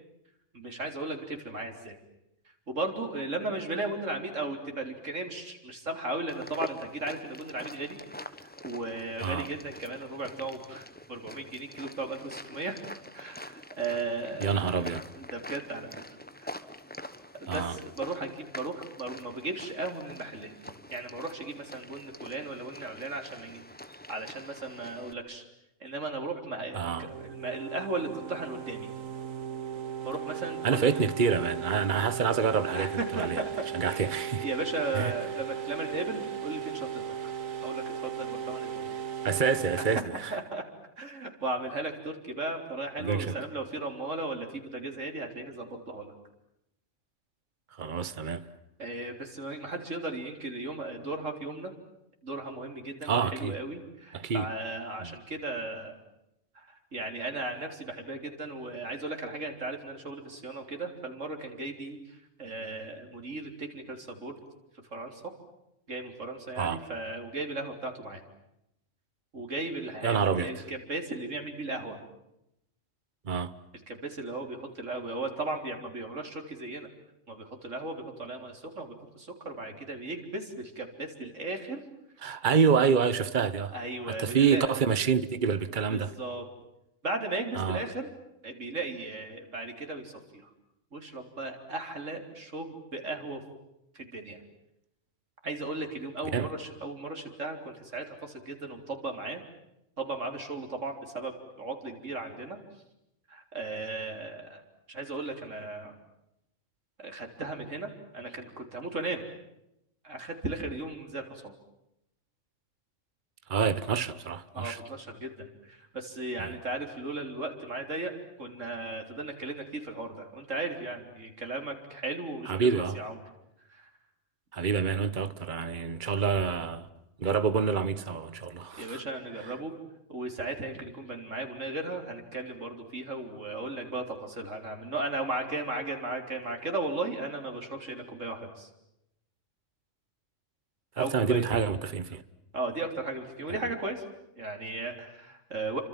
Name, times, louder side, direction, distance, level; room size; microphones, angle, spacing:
voice 1, 0.5-2.0 2.7-12.8 13.1-14.7 15.2-16.6 17.4-20.5 20.9-23.6 24.1-25.4 25.8-28.9 30.0-31.0 32.7-34.1 34.4-37.0 37.6-38.9 40.3-40.6 41.0-46.1 48.8-51.7 52.2-55.9 56.5-62.0 62.4-64.3 64.9-65.2 65.9-68.2 69.3-72.0 73.9-76.9 77.3-81.8 83.7-84.7 85.9-86.4 87.0-88.1 88.4-90.4 90.9-93.4 93.9-94.4 95.4-99.4 100.0-102.6 103.3-104.6 104.9-105.9 107.0-109.2 110.0-111.5 114.5-118.1 118.4-123.1 123.7-123.9 128.8-129.7 130.1-138.7 141.0-141.6 142.5-144.0 144.4-145.8, right 2 dB, 70° right, 4.4 m, -36 dB
sound 1, 6.3-25.1, left 1 dB, 10° left, 1.2 m, -45 dB
voice 2, 14.4-15.0 17.5-17.8 26.7-27.1 30.6-33.4 33.7-34.4 34.9-35.1 39.2-40.3 43.0-43.4 47.7-48.5 53.0-53.5 54.1-54.5 55.0-55.1 66.6-66.9 70.0-70.6 73.2-73.5 82.2-83.7 84.1-86.1 87.5-87.8 96.3-96.5 113.5-114.8 116.4-116.5 122.4-123.0 124.5-126.9 127.2-129.0 141.0-142.2 143.5-143.6, right 6 dB, 40° right, 1.2 m, -27 dB
sound 2, 27.0-40.0, right 8 dB, 85° right, 1.8 m, -37 dB
29.5 x 25.5 x 7.5 m
omnidirectional pair, 1.3 m